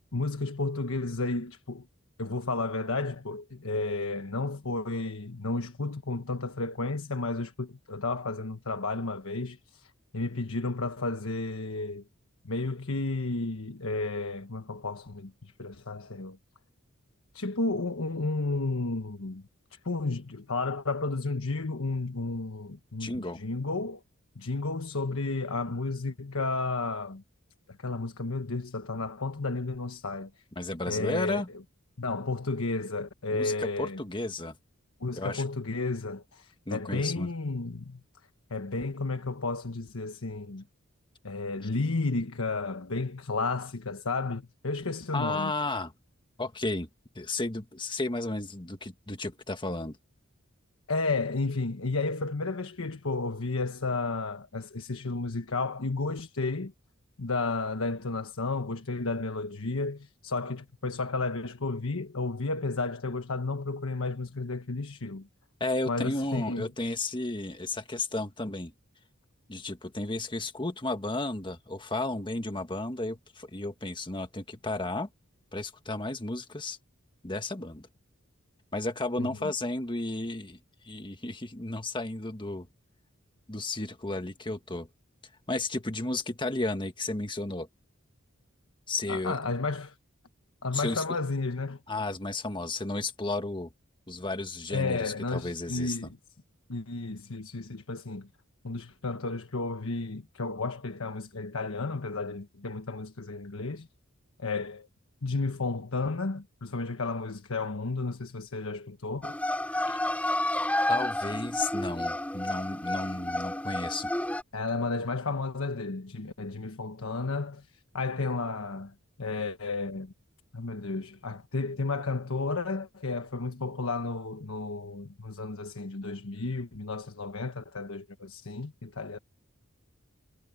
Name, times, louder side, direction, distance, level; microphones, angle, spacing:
voice 1, 0.1-1.9 2.2-12.0 12.4-16.4 17.3-19.4 19.7-24.0 24.3-27.2 27.8-30.3 30.9-31.4 32.0-34.0 35.0-38.0 38.5-40.6 41.2-45.5 50.9-56.7 57.2-65.3 65.9-66.7 79.2-79.5 89.1-89.9 90.6-91.8 94.7-96.2 96.7-98.3 98.6-103.9 104.4-104.9 105.2-109.4 114.5-120.1 120.5-129.2, left 3 dB, 80° left, 1.3 m, -32 dB
voice 2, 23.0-23.4 30.6-31.5 33.3-34.5 35.2-35.4 36.6-37.3 45.1-45.9 46.4-46.9 47.1-50.0 65.6-68.7 69.5-75.1 75.5-76.8 77.2-77.9 78.7-80.6 80.8-82.7 83.5-84.9 85.5-87.7 88.9-89.4 90.7-91.0 91.9-93.7 94.1-96.0 109.9-110.0 110.9-114.1, left 2 dB, 25° left, 1.6 m, -33 dB
sound 1, 109.2-114.4, left 1 dB, 5° left, 4.1 m, -30 dB
head